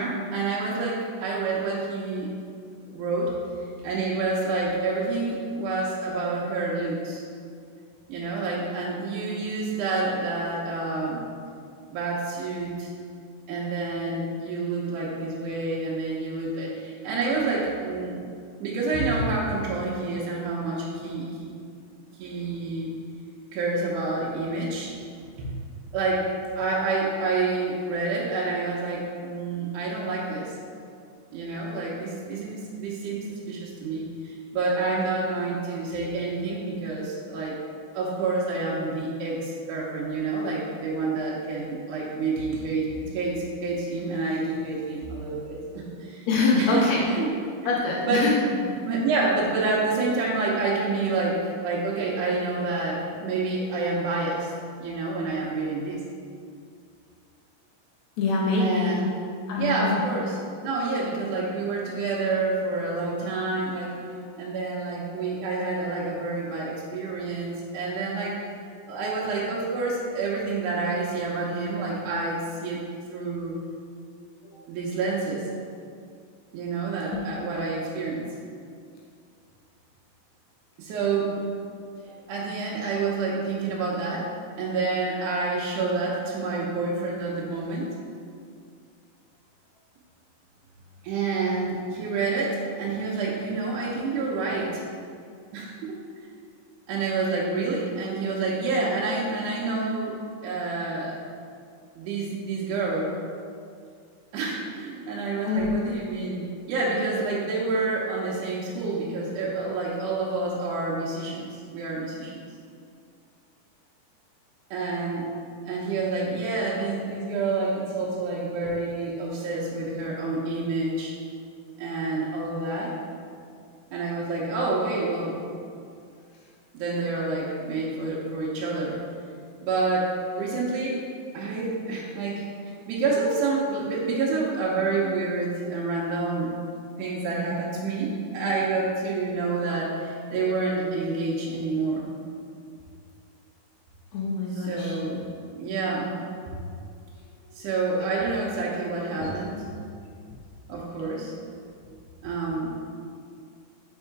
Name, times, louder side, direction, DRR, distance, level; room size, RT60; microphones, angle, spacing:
voice 1, 0.0-2.3 2.9-7.2 8.1-11.3 11.9-12.9 13.5-18.2 18.6-21.5 22.2-22.9 23.5-24.9 25.4-25.5 25.9-26.2 26.6-30.6 31.3-37.6 37.9-46.3 46.6-46.9 47.2-47.3 48.0-48.3 48.8-54.5 54.8-56.0 58.6-59.1 59.6-60.4 60.6-64.0 64.4-68.5 68.9-72.8 73.1-73.6 74.7-75.5 76.5-78.2 80.8-81.5 82.3-84.3 84.6-87.9 91.0-94.8 95.5-95.9 96.9-100.2 100.4-101.2 102.0-103.1 104.3-112.4 114.7-115.3 115.7-121.1 121.8-123.0 123.9-125.4 126.7-129.0 129.6-131.0 131.3-132.4 132.9-136.6 137.0-142.1 144.6-145.2 145.5-146.2 147.6-149.6 150.7-151.3 152.2-152.8, right 3 dB, 80° right, -4 dB, 2.2 m, -28 dB
voice 2, 46.3-47.1 47.7-48.3 58.2-59.0 59.5-60.0 77.1-77.2 105.4-105.7 118.6-118.7 144.1-145.0 147.4-147.5 149.2-149.3, left 3 dB, 70° left, -4 dB, 1.8 m, -24 dB
4.7 x 4.4 x 4.6 m, 2.3 s
omnidirectional pair, 3.6 m